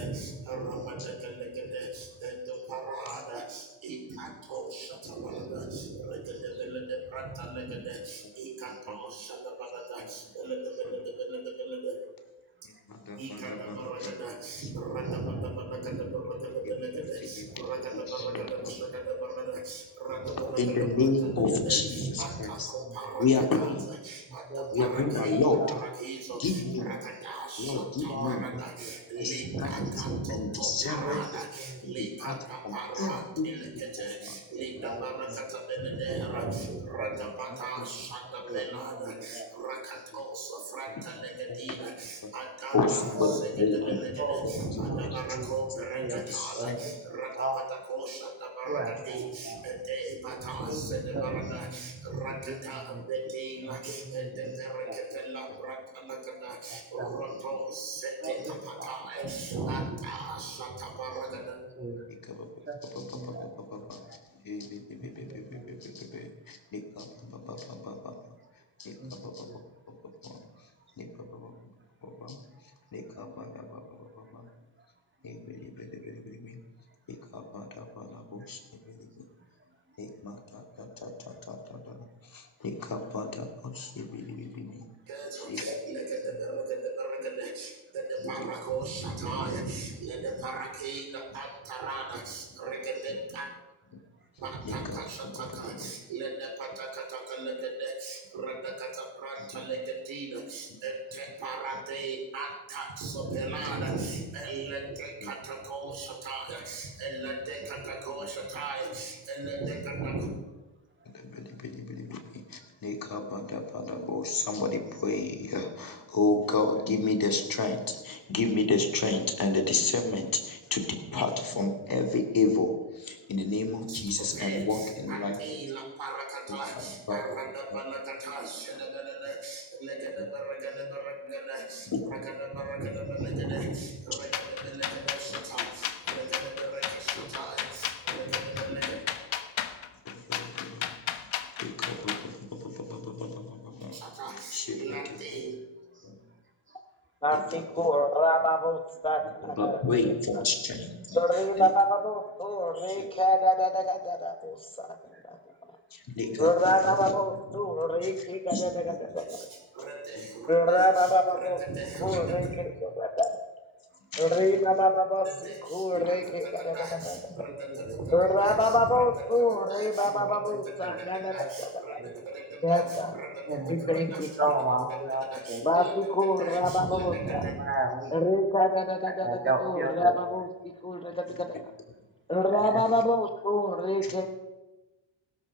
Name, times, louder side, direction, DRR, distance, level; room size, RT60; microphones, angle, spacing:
voice 1, 0.0-12.0 13.2-61.6 85.1-93.5 94.4-110.3 123.9-139.0 143.9-145.5 159.2-162.5 165.2-174.5 174.9-177.5, right 3 dB, 75° right, 1 dB, 4.8 m, -37 dB
voice 2, 5.3-5.6 6.3-6.7 8.7-8.8 9.7-9.9 10.7-10.8 15.0-15.5 16.9-17.1 17.7-18.7 20.1-21.2 21.9-22.5 22.7-23.3 24.3-25.8 27.1-27.3 28.1-29.7 30.5-32.5 33.0-33.1 33.8-33.9 34.8-35.4 36.3-37.7 38.4-39.5 39.9-40.1 41.1-41.2 42.6-43.4 43.8-44.4 44.8-45.5 45.9-46.3 46.5-47.7 48.6-49.7 50.0-50.1 50.7-51.9 52.3-53.0 53.6-55.2 55.5-55.6 56.7-57.4 58.2-59.3 59.9-60.1 61.1-61.2 61.7-62.1 62.7-64.2 65.0-66.0 67.2-67.3 69.0-69.2 69.5-69.6 77.1-77.2 80.7-80.8 83.1-83.2 85.3-85.4 86.1-86.3 88.1-88.3 89.4-89.6 90.4-90.5 90.9-91.3 92.1-92.2 92.9-93.1 97.3-97.4 99.3-99.5 100.0-100.1 101.7-101.8 107.5-107.6 108.5-108.7 109.6-109.8 114.9-115.0 117.9-118.0 120.3-120.5 129.3-129.4 136.2-136.3 138.5-138.8 144.1-144.2 145.2-145.3 146.7-146.8 151.1-151.2 151.5-151.6 155.1-155.2 165.9-166.0 167.2-168.5 170.0-171.7 171.9-172.1 172.7-172.8 173.4-174.0 174.3-175.7 177.2-178.1 179.0-180.5 182.4-182.8, right 2 dB, 25° right, 3 dB, 3.1 m, -38 dB
voice 3, 12.6-13.8 14.0-14.1 18.1-18.4 20.6-22.7 23.2-23.9 24.7-25.6 26.4-26.9 27.6-28.4 29.2-29.8 30.3-31.3 31.8-31.9 32.2-32.4 32.6-33.5 37.2-37.3 38.6-38.7 42.7-44.0 44.4-44.9 45.4-45.5 46.1-46.8 62.4-62.5 63.0-64.0 64.4-68.2 68.8-69.5 70.2-70.4 71.0-71.5 72.2-72.4 72.9-73.8 74.2-74.5 75.2-76.6 77.1-78.6 78.9-79.1 80.0-81.9 82.3-84.8 85.5-85.8 94.6-95.0 105.2-105.3 111.1-125.4 126.5-126.6 127.1-127.2 131.9-132.2 140.1-140.9 141.6-144.0 144.5-145.0 145.3-145.4 146.0-146.2 147.3-147.9 149.6-151.2 151.6-151.7 152.9-153.1 155.9-157.1 158.0-158.3 158.5-158.9 164.1-164.4 165.9-166.1, left 3 dB, 45° left, 4 dB, 2.6 m, -31 dB
sound 1, 134.3-142.3, left 11 dB, 80° left, 1.3 m, -34 dB
voice 4, 147.2-149.8 150.0-150.4 151.1-154.9 155.2-155.4 156.4-159.4 160.5-161.6 162.0-162.5 162.8-163.3 164.2-167.2 168.1-171.3 171.6-171.7 172.6-173.1 173.7-174.3 175.6-177.4 178.1-179.3 179.6-180.5 180.8-181.6 182.3-184.3, left 1 dB, 10° left, 5 dB, 1.3 m, -26 dB
16.5 x 13.0 x 5.4 m, 1.1 s
cardioid pair, 85°, 46 cm